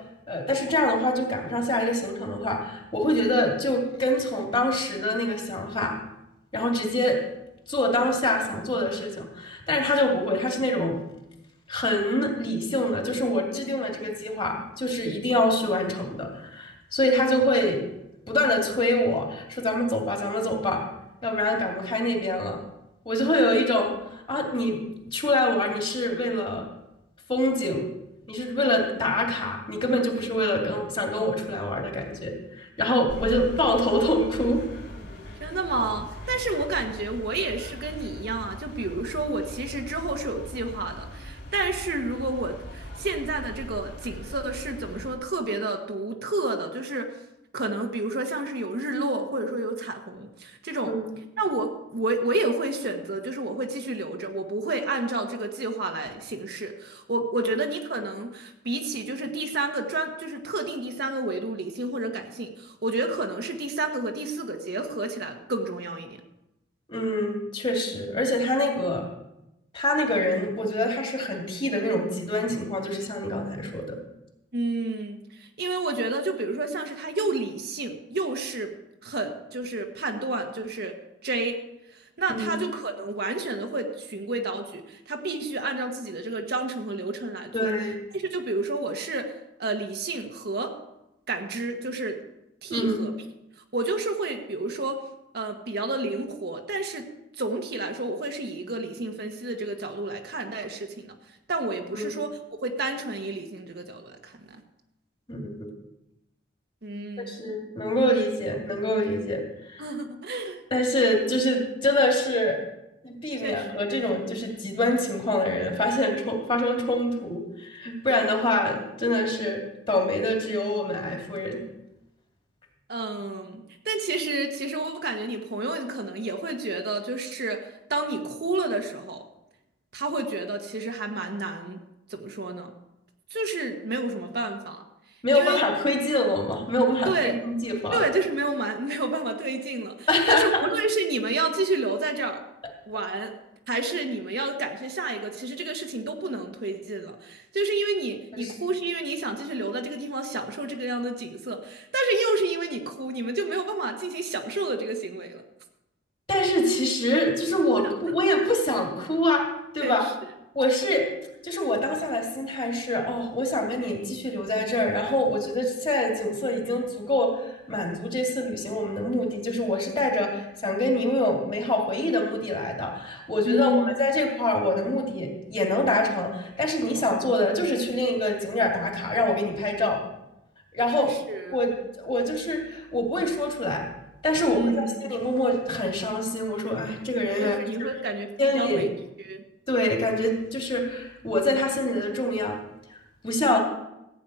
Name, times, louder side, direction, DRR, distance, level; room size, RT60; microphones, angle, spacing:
voice 1, 0.3-5.9 6.5-7.2 7.7-11.0 11.7-17.8 18.3-20.8 21.2-22.6 23.1-24.8 25.1-26.7 27.3-27.9 28.3-34.6 50.9-51.0 57.4-57.5 66.9-69.0 69.7-74.0 82.3-82.6 87.5-88.0 92.7-93.0 101.9-102.1 105.3-105.7 107.3-109.8 110.7-112.6 113.0-121.6 135.2-138.0 140.1-140.6 148.3-148.5 156.3-159.5 159.7-160.0 160.5-161.1 161.4-180.0 180.7-181.1 181.5-183.9 184.2-187.6 188.4-188.8 189.7-192.6 192.9-193.0 193.2-193.6, left 1 dB, 30° left, 1 dB, 2.3 m, -25 dB
sound 1, 33.1-45.1, equal, 65° left, 3.3 m, -40 dB
voice 2, 35.4-47.1 47.5-50.9 51.4-66.1 74.5-78.7 79.0-80.9 81.2-81.6 81.9-87.7 88.1-89.3 89.6-90.7 91.3-92.2 92.6-93.1 93.7-95.0 95.3-97.1 97.4-101.1 101.5-104.6 106.8-107.6 109.8-110.6 113.4-114.0 122.9-127.6 127.9-129.2 129.9-131.8 132.1-132.7 133.3-134.8 135.3-135.6 137.0-137.4 137.9-142.4 142.9-143.3 143.7-155.4 157.8-157.9 159.8-160.1 160.8-161.0 173.4-173.9 181.0-181.6 184.5-185.1 187.4-188.9 189.2-189.4, right 2 dB, 60° right, 4 dB, 1.4 m, -30 dB
14.5 x 5.3 x 9.1 m, 0.89 s
head